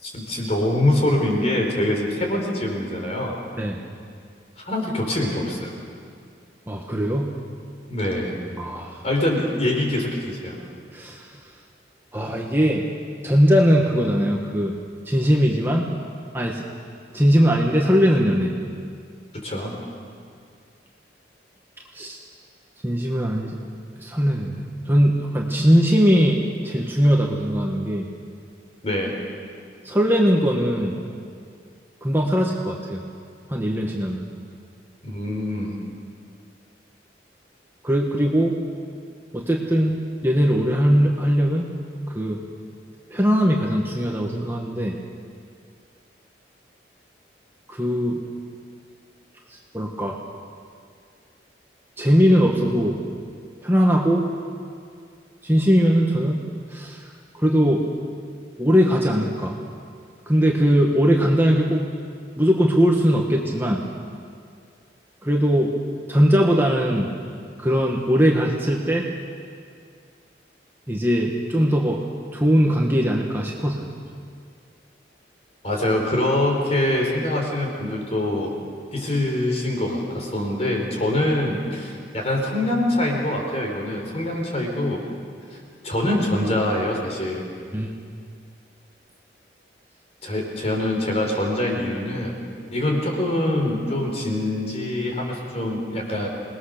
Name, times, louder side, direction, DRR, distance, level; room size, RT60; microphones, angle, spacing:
voice 1, 0.0-3.4 4.6-5.7 7.9-8.4 9.0-10.6 19.3-19.7 28.8-29.1 35.0-35.8 75.6-78.5 78.9-85.0 85.5-85.6 85.8-87.4 90.2-92.4 92.7-96.3, left 1 dB, 35° left, 0 dB, 4.7 m, -24 dB
voice 2, 6.7-7.3 8.6-9.0 10.9-11.3 12.1-12.9 13.2-14.7 15.1-15.8 16.3-16.6 17.1-18.5 21.9-22.2 22.8-23.6 24.0-28.1 29.8-31.0 32.0-33.0 33.5-34.2 37.8-38.5 39.3-41.7 42.1-42.4 43.1-45.0 47.7-48.2 49.5-50.2 52.0-53.0 53.6-54.3 55.4-56.4 56.7-57.1 57.3-57.8 58.6-59.6 60.3-61.9 62.4-63.8 65.2-65.7 66.1-67.1 67.6-69.0 70.9-72.0 72.3-73.9 87.7-87.9, equal, 10° right, -1 dB, 1.6 m, -20 dB
28.0 x 19.5 x 6.9 m, 2.2 s
head